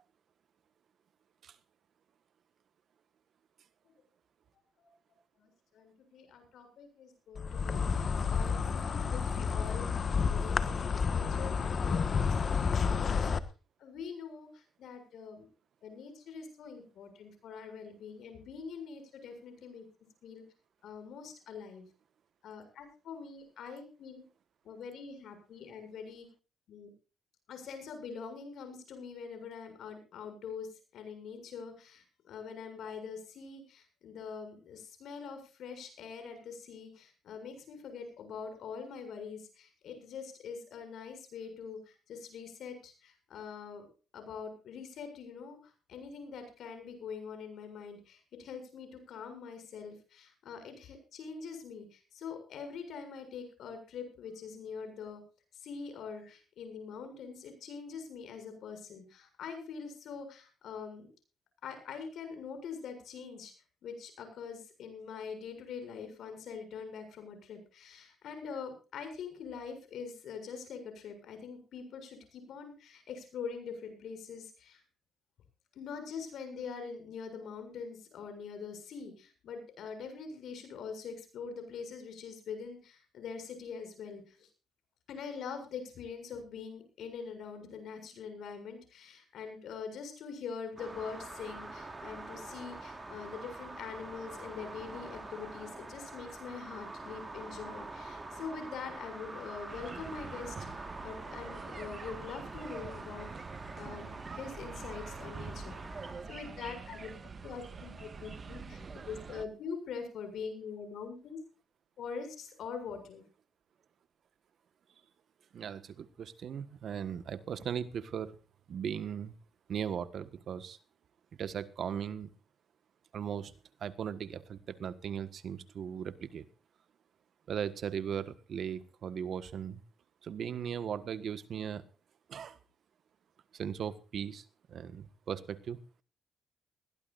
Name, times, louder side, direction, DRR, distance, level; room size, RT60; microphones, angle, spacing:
voice 1, 5.4-13.4 13.8-15.5 15.8-19.9 20.2-20.4 20.8-21.9 22.4-24.2 24.6-26.3 26.7-26.9 27.5-30.7 30.9-43.9 44.1-55.2 55.5-61.1 61.6-63.5 63.8-74.8 75.8-84.5 85.1-103.3 103.7-105.8 106.3-107.1 107.4-111.4 112.0-113.2, left 6 dB, 70° left, 8 dB, 7.1 m, -44 dB
Insect, 7.4-13.4, left 5 dB, 45° left, 1.5 m, -30 dB
sound 1, 90.8-106.1, right 2 dB, 20° right, 5.3 m, -46 dB
sound 2, 99.7-109.4, right 4 dB, 40° right, 1.7 m, -45 dB
voice 2, 115.5-118.4 118.7-119.3 119.7-120.8 121.4-122.3 123.1-123.5 123.8-126.5 127.5-129.8 130.2-131.8 132.3-132.6 133.5-135.8, right 8 dB, 60° right, 13 dB, 1.5 m, -38 dB
21.0 x 16.0 x 2.6 m, 0.34 s
cardioid pair, 90°, 0 cm